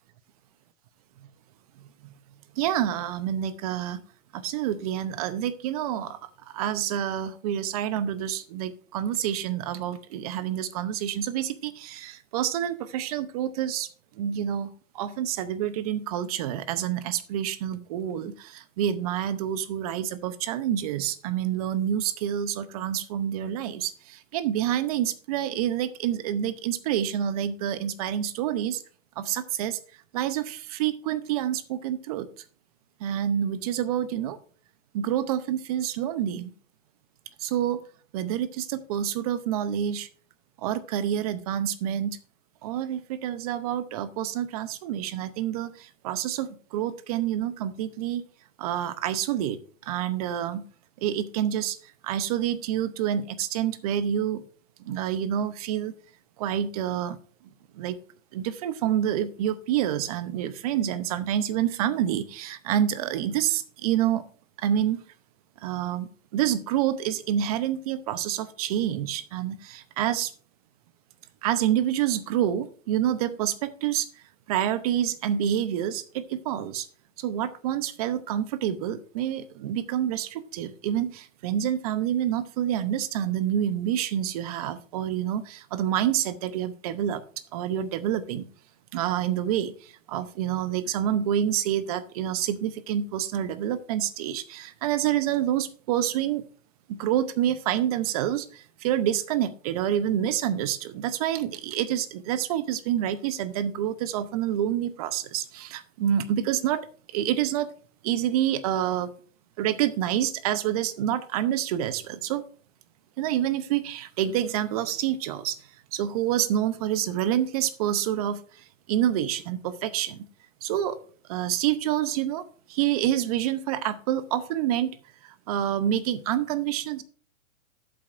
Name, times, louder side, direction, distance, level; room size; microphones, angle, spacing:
voice 1, 2.6-4.0 4.3-6.2 6.5-13.9 14.2-28.8 29.2-29.8 30.1-32.3 33.0-34.4 34.9-36.5 37.4-37.8 38.1-40.1 40.6-42.2 42.6-48.2 48.6-49.6 49.9-50.6 51.0-51.8 52.0-54.4 54.9-55.9 56.4-57.2 57.8-58.0 58.3-64.2 64.6-65.0 65.6-70.3 71.4-74.1 74.5-76.9 77.2-87.2 87.5-88.4 88.9-89.7 90.1-96.4 97.0-106.8 107.1-107.7 108.0-109.1 109.6-112.4 113.2-115.6 115.9-118.4 118.9-120.2 120.6-121.0 121.3-122.4 122.7-124.9 125.5-127.0, right 10 dB, 30° right, 0.7 m, -27 dB
13.0 x 7.7 x 2.5 m
hypercardioid pair, 145°, 39 cm